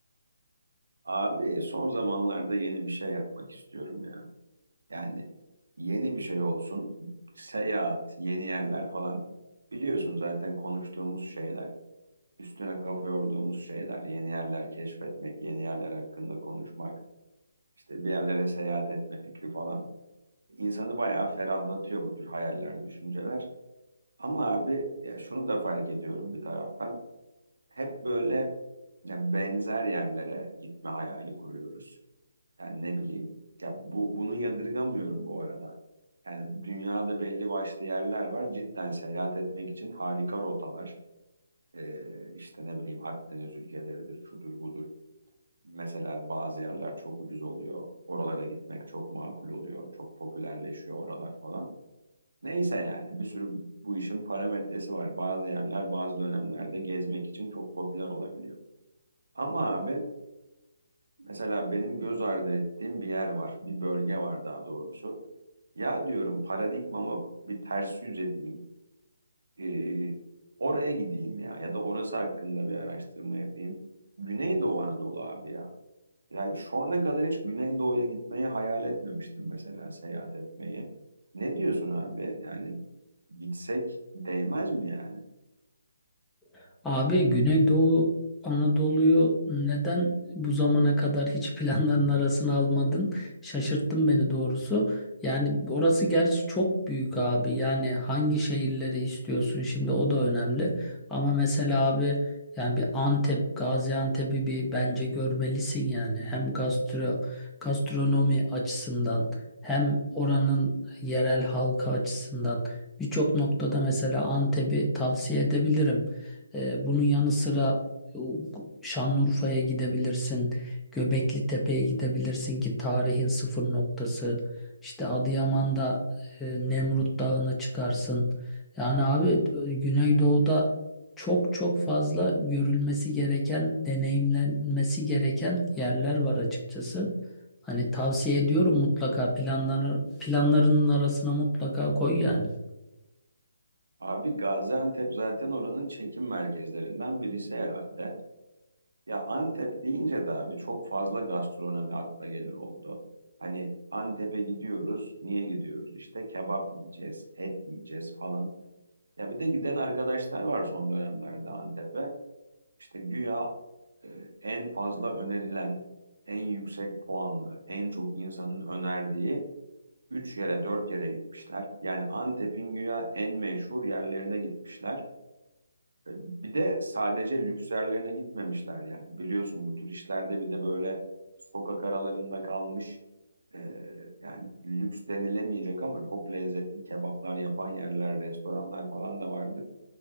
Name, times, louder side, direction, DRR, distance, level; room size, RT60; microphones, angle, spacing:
voice 1, 1.0-4.3 4.9-5.3 5.8-7.1 7.4-9.2 9.7-11.7 12.4-16.9 17.9-19.9 20.6-23.4 24.2-27.0 27.7-28.5 29.0-31.9 32.6-33.3 33.6-35.7 36.2-40.9 41.7-44.9 45.6-51.7 52.4-58.6 59.3-60.1 61.2-65.2 65.8-68.6 69.6-70.1 70.6-73.8 74.2-75.7 76.3-80.9 81.3-82.9 83.3-83.9 84.1-85.2 144.0-148.1 149.1-153.0 153.4-158.5 159.2-162.1 162.9-163.5 164.0-165.8 166.3-169.4 170.1-175.0 176.1-181.0 181.5-183.0 183.5-189.6, right 2 dB, 75° right, 2 dB, 0.7 m, -33 dB
voice 2, 86.5-88.1 88.4-102.2 102.6-109.3 109.6-117.8 118.1-124.4 124.8-126.0 126.3-128.3 128.8-130.7 131.2-137.1 137.6-142.5, equal, 5° left, -4 dB, 0.5 m, -26 dB
3.3 x 2.4 x 2.4 m, 0.98 s
figure-of-eight pair, 145°, 0 cm